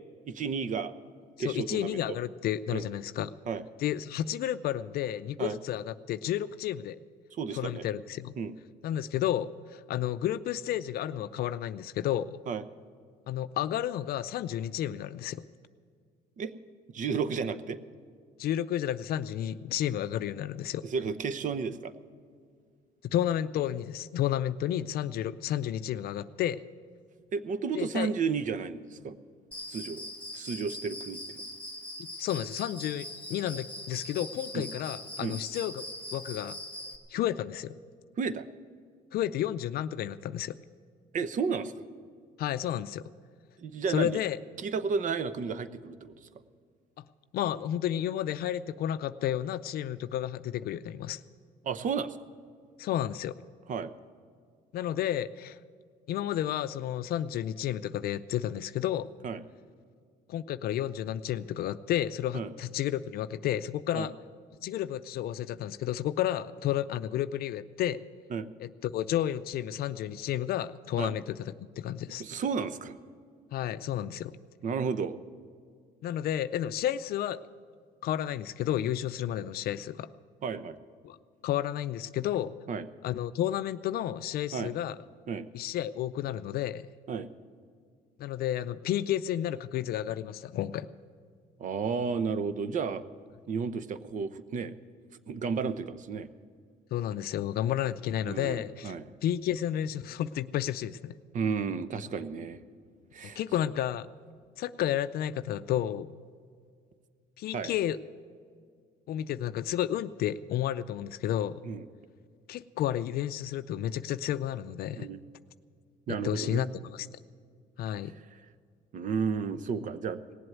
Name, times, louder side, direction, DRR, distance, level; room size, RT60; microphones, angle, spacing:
voice 1, 0.3-0.9 1.4-2.2 2.7-2.8 3.5-3.6 5.4-5.6 7.4-7.9 8.4-8.5 12.5-12.6 16.4-16.5 16.9-17.8 20.9-21.9 27.3-29.2 29.7-30.1 30.3-31.4 34.5-34.6 35.2-35.4 38.2-38.5 41.1-41.8 43.6-44.2 44.6-46.2 51.6-52.2 53.7-53.9 59.2-59.4 62.3-62.5 63.9-64.1 68.3-68.5 71.0-71.1 72.2-73.0 74.6-75.2 80.4-80.8 82.7-82.8 84.5-84.7 85.3-85.5 87.1-87.3 91.6-93.0 93.5-94.7 95.3-96.3 98.3-99.1 101.3-102.6 103.1-103.4 107.5-107.7 111.6-111.8 115.0-115.2 116.1-116.7 118.9-120.2, right 5 dB, 50° right, 14 dB, 0.8 m, -32 dB
voice 2, 1.4-3.3 3.8-7.0 7.6-8.3 8.8-12.4 13.3-15.4 18.4-20.8 23.0-26.6 27.7-28.1 32.2-35.8 36.1-36.6 37.1-37.7 39.1-40.5 42.4-43.0 43.9-44.4 47.3-51.2 52.8-53.4 54.7-55.6 56.1-59.1 60.3-64.1 64.6-68.0 68.6-72.2 73.5-74.4 76.0-77.4 78.0-80.1 81.0-81.2 81.4-82.6 83.0-85.0 85.5-86.8 88.2-90.9 96.9-98.9 99.2-101.1 103.4-104.1 104.6-106.1 107.4-108.0 109.1-111.6 112.5-115.1 116.1-117.1 117.8-118.1, left 11 dB, 65° left, 13 dB, 0.5 m, -31 dB
Cricket, 29.5-37.0, left 1 dB, 10° left, 2.2 m, -42 dB
18.0 x 7.8 x 9.2 m, 2.1 s
cardioid pair, 110°, 17 cm